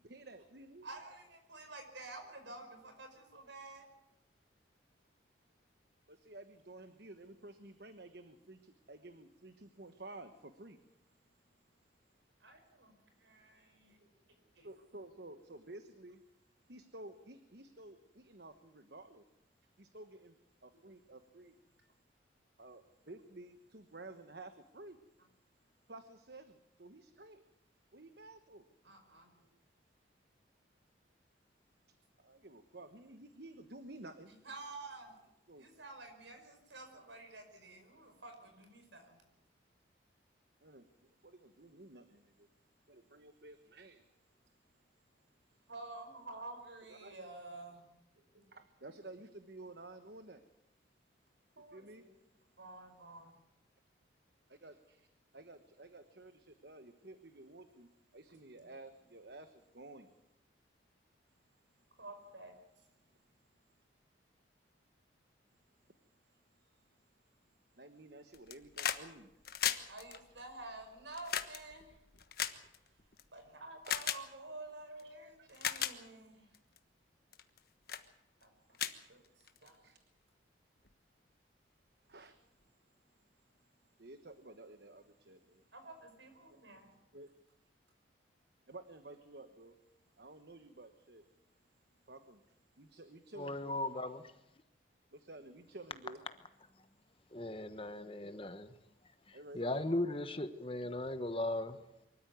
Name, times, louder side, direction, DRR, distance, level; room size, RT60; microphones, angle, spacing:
voice 1, 0.0-0.9 6.1-10.8 14.6-16.2 16.7-19.2 19.8-21.5 22.6-25.0 25.9-27.4 27.9-28.6 32.2-34.3 35.5-35.7 40.6-42.5 42.9-44.0 46.9-47.1 48.5-50.4 51.7-52.1 54.5-55.1 55.3-60.1 66.6-67.0 67.7-69.3 73.9-74.0 75.4-75.5 79.3-79.4 79.8-80.0 82.1-82.4 84.0-85.6 87.1-87.3 88.7-89.8 90.2-91.2 92.1-93.8 95.1-96.2 99.3-100.1, right 2 dB, 60° right, 9 dB, 1.2 m, -53 dB
voice 2, 0.8-3.9 12.4-14.1 14.6-14.7 28.8-29.3 34.3-35.2 35.6-39.2 45.7-47.8 48.2-48.4 51.6-52.1 52.6-53.3 58.6-58.7 62.0-62.5 69.9-72.0 73.3-76.5 78.4-78.8 79.1-79.2 79.6-79.8 85.7-86.9, right 2 dB, 75° right, 6 dB, 5.4 m, -50 dB
sound 1, 68.3-69.0 69.3-73.2 73.8-74.2 75.0-75.1 75.5-75.9 76.5-76.8 77.3-77.6 77.9-78.1 78.4-78.5 78.7-79.7 80.8-80.9, left 9 dB, 55° left, 1.3 m, -37 dB
voice 3, 93.4-94.2 97.3-98.7 99.3-101.8, left 1 dB, 30° left, 10 dB, 1.2 m, -37 dB
24.5 x 13.5 x 9.4 m, 0.89 s
head